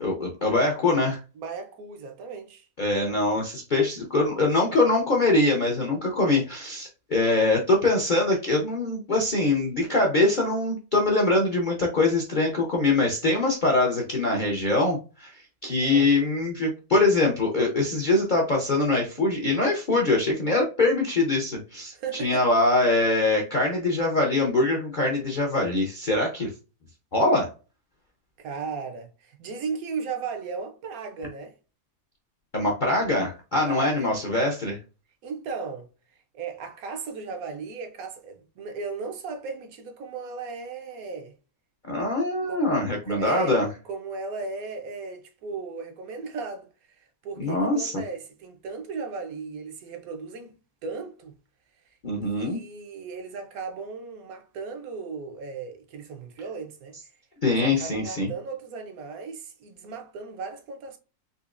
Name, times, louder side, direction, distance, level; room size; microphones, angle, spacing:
voice 1, 0.0-1.2 2.8-26.5 27.1-27.5 32.5-34.8 41.8-43.7 47.4-48.0 52.0-52.6 57.4-58.3, left 2 dB, 55° left, 0.5 m, -23 dB
voice 2, 1.4-2.7 15.8-16.1 21.9-22.5 28.4-31.5 33.7-34.1 35.2-35.9 36.3-41.3 42.4-42.7 43.0-43.6 43.9-46.7 47.2-51.3 52.4-57.0 57.5-61.0, right 5 dB, 70° right, 1.1 m, -36 dB
4.0 x 2.8 x 2.4 m
omnidirectional pair, 1.7 m